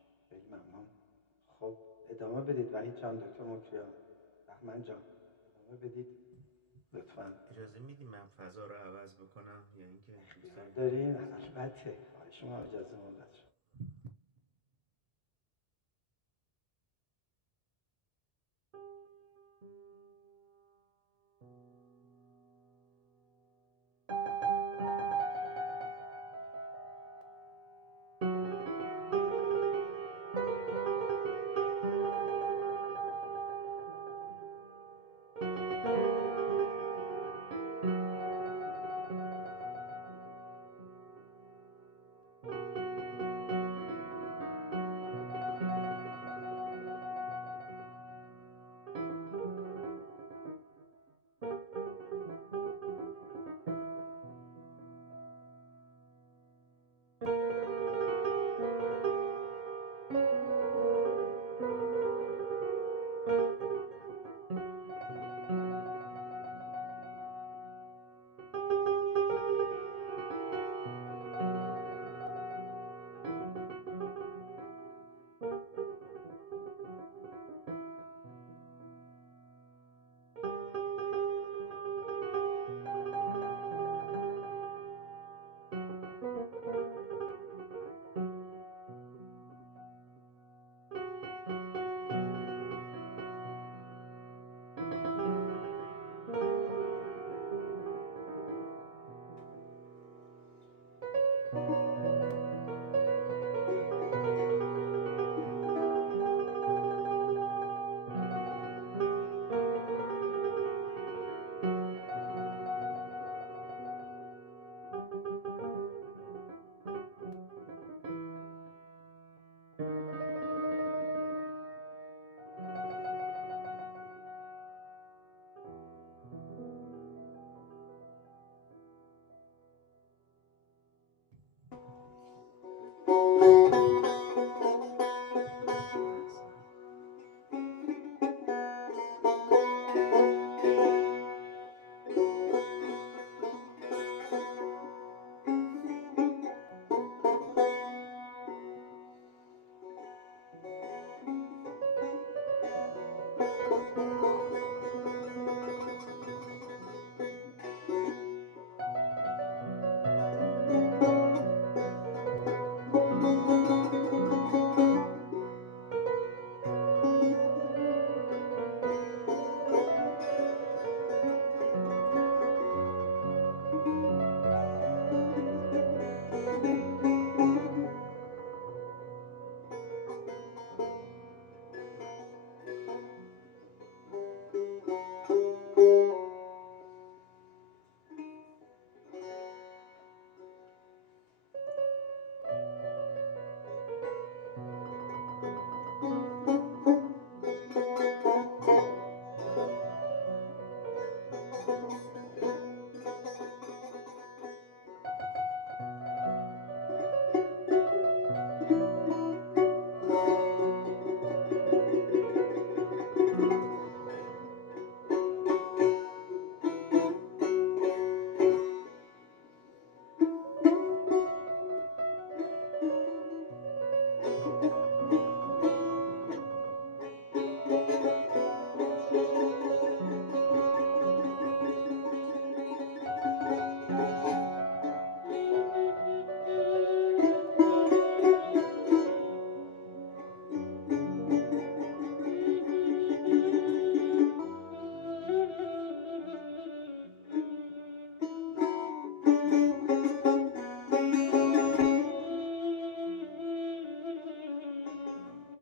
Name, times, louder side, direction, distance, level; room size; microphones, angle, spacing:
voice 1, 0.3-1.0 1.6-4.1 4.6-5.3 5.6-6.2 6.9-7.6 10.4-13.4 235.2-238.6 239.0-239.2 242.2-244.3 244.7-248.5 251.2-255.6, left 7 dB, 30° left, 1.1 m, -36 dB
voice 2, 7.5-10.2 10.6-11.0 13.7-13.9 18.7-20.6 21.4-22.8 24.1-51.0 51.4-56.7 57.2-129.9 136.3-136.4 141.5-141.7 146.7-146.9 147.3-147.4 148.8-149.8 150.5-151.2 151.6-158.3 158.6-184.5 191.5-197.8 198.6-203.5 203.8-215.5 216.4-216.7 219.1-219.7 220.4-245.5 245.9-247.4 253.1-253.4 255.2-255.6, right 4 dB, 60° right, 0.9 m, -36 dB
voice 3, 101.5-102.1 103.7-104.6 105.7-106.1 131.7-152.2 152.6-158.9 160.2-161.5 161.7-165.8 166.6-166.7 167.0-167.5 168.3-168.5 168.9-173.4 173.7-174.1 174.6-174.7 175.1-178.5 179.7-187.7 188.1-191.0 193.7-193.8 194.0-194.2 195.4-205.1 206.9-223.7 224.2-226.4 227.0-234.4 234.8-236.6 237.2-245.0 247.3-247.8 248.2-252.6 254.8-255.6, left 7 dB, 75° left, 1.1 m, -32 dB
4.9 x 3.4 x 2.7 m
omnidirectional pair, 1.0 m